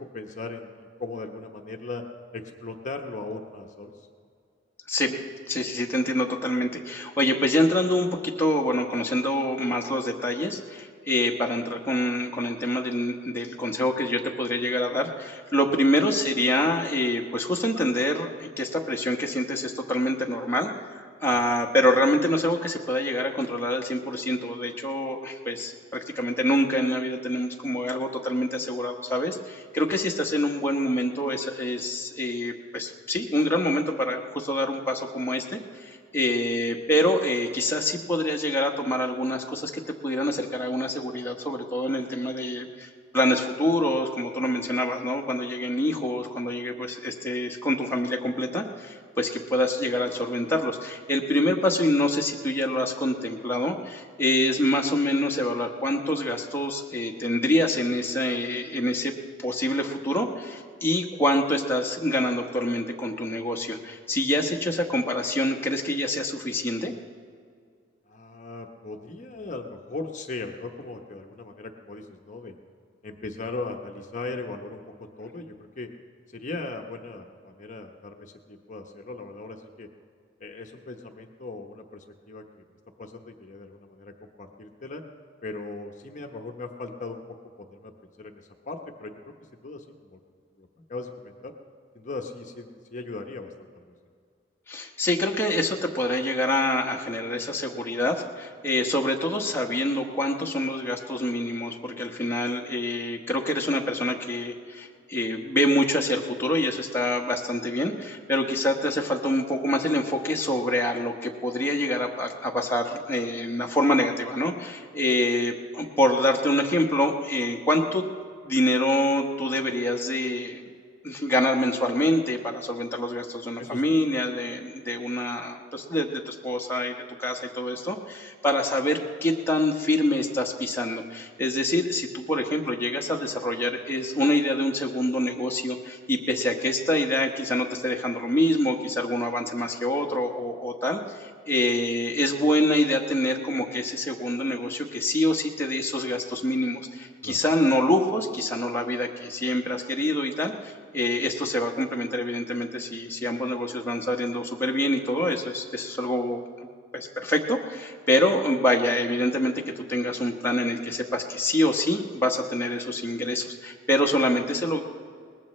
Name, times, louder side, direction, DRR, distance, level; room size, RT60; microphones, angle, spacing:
voice 1, 0.0-2.0 2.3-4.1 68.1-72.6 73.0-74.8 75.2-75.9 76.3-79.9 80.4-82.4 83.0-85.0 85.4-87.2 87.6-87.9 88.2-89.1 89.5-90.2 90.6-91.5 91.9-93.5 93.7-93.9 123.6-123.8 147.2-147.4, left 3 dB, 45° left, 3 dB, 1.0 m, -38 dB
voice 2, 4.9-5.2 5.5-20.7 20.9-59.1 59.4-66.9 94.7-118.0 118.4-120.6 121.0-156.4 156.9-164.8, left 1 dB, 15° left, 0 dB, 1.1 m, -26 dB
22.5 x 19.5 x 3.2 m, 2.1 s
head